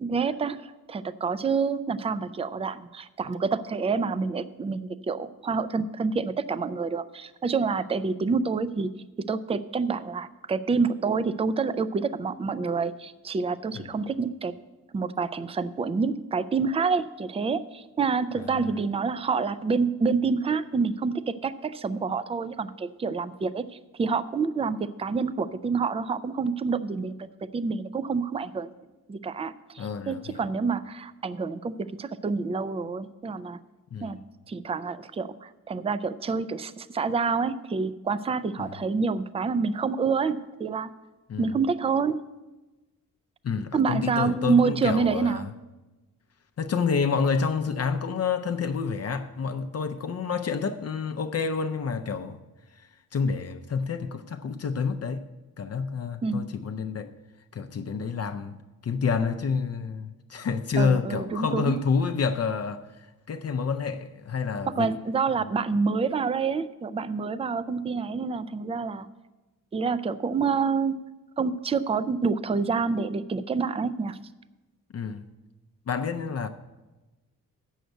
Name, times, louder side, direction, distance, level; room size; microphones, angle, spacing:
voice 1, 0.0-8.9 9.3-14.5 14.9-23.6 24.0-27.3 27.5-28.7 29.1-33.6 34.0-34.2 34.5-40.9 41.4-42.2 43.7-45.4 56.2-56.4 60.8-61.7 64.7-69.1 69.7-71.0 71.4-74.2, right 5 dB, 20° right, 0.4 m, -27 dB
voice 2, 18.4-18.8 29.8-30.5 33.9-34.1 38.6-38.8 41.3-41.6 43.4-45.5 46.6-52.4 52.8-55.2 55.6-57.1 57.5-58.6 58.8-64.9 74.9-75.3 75.9-76.5, left 5 dB, 45° left, 0.6 m, -29 dB
7.8 x 6.5 x 7.9 m
cardioid pair, 100°, 34 cm